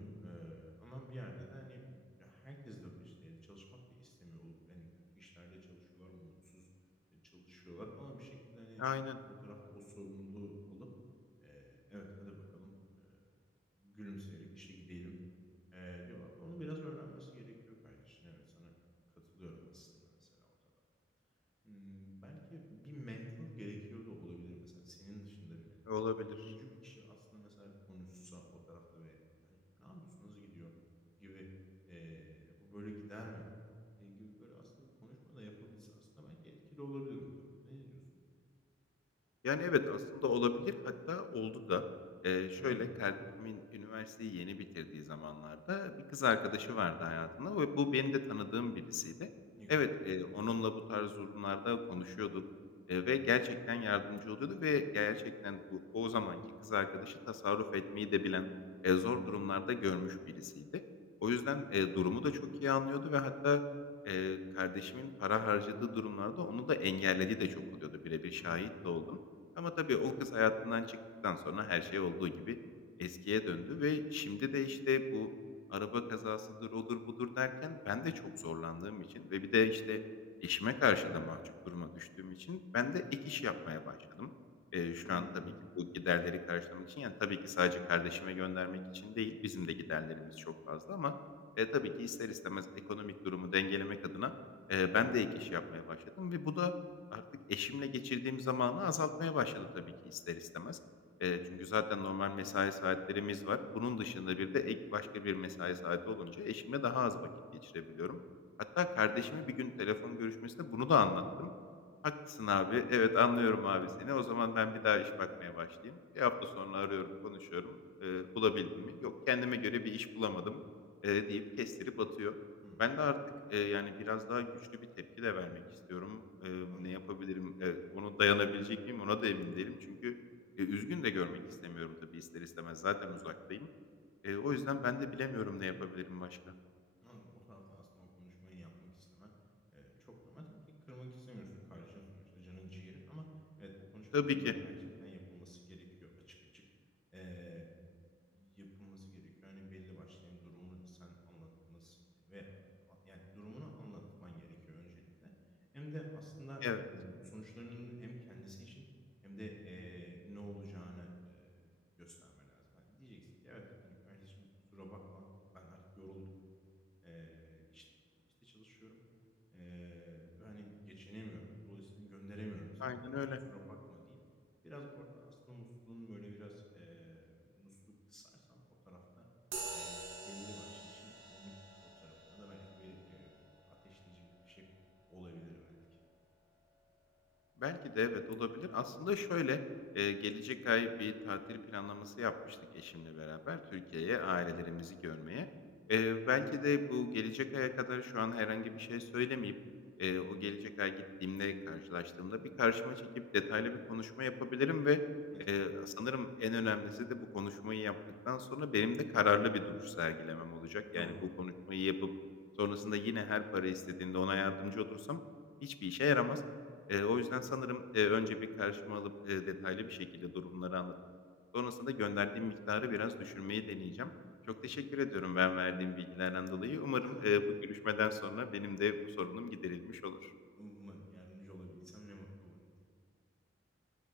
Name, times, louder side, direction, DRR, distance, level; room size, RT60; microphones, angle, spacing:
voice 1, 0.0-4.9 5.1-6.7 7.1-10.9 11.4-13.2 13.8-15.1 15.7-18.7 19.3-20.5 21.6-25.8 26.2-29.2 29.4-30.7 31.2-31.5 31.9-33.5 34.0-38.2 42.6-42.9 49.6-49.7 68.4-68.7 83.4-83.6 85.0-85.4 102.3-102.5 122.6-122.8 126.7-127.0 137.0-139.3 139.7-140.6 140.8-143.3 143.6-144.7 145.0-146.7 147.1-147.9 148.3-152.0 152.2-152.5 152.9-155.3 155.7-158.9 159.2-165.3 165.5-166.3 167.0-167.8 168.4-169.0 169.5-174.2 174.6-177.8 178.1-179.3 179.7-181.5 181.8-184.6 185.1-185.7 205.3-205.4 210.8-211.2 224.4-224.7 227.0-227.3 230.6-232.9, equal, 5° left, -2 dB, 0.6 m, -52 dB
voice 2, 8.8-9.2 25.9-26.4 39.4-41.8 42.2-43.1 43.4-49.3 49.7-52.4 52.9-58.5 58.8-60.8 61.2-63.6 64.1-67.5 67.8-69.2 69.6-71.0 71.2-72.6 73.0-75.3 75.7-80.0 80.4-81.4 81.7-84.3 84.7-91.1 91.6-94.3 94.7-96.7 97.1-97.2 97.5-100.8 101.2-107.3 107.6-108.2 108.8-111.5 112.0-120.6 121.0-122.4 122.8-123.2 123.5-124.5 125.0-125.6 125.9-130.2 130.6-133.7 134.2-136.3 144.1-144.5 156.6-156.8 172.8-173.4 187.6-189.6 189.9-195.5 195.9-199.6 200.0-205.0 205.5-208.0 208.3-211.1 211.4-212.1 212.6-215.2 215.6-216.4 216.9-220.9 221.5-224.1 224.6-230.3, left 6 dB, 85° left, 13 dB, 0.3 m, -36 dB
sound 1, 179.5-187.4, right 3 dB, 65° right, 1.4 m, -50 dB
14.0 x 5.1 x 2.4 m, 2.1 s
head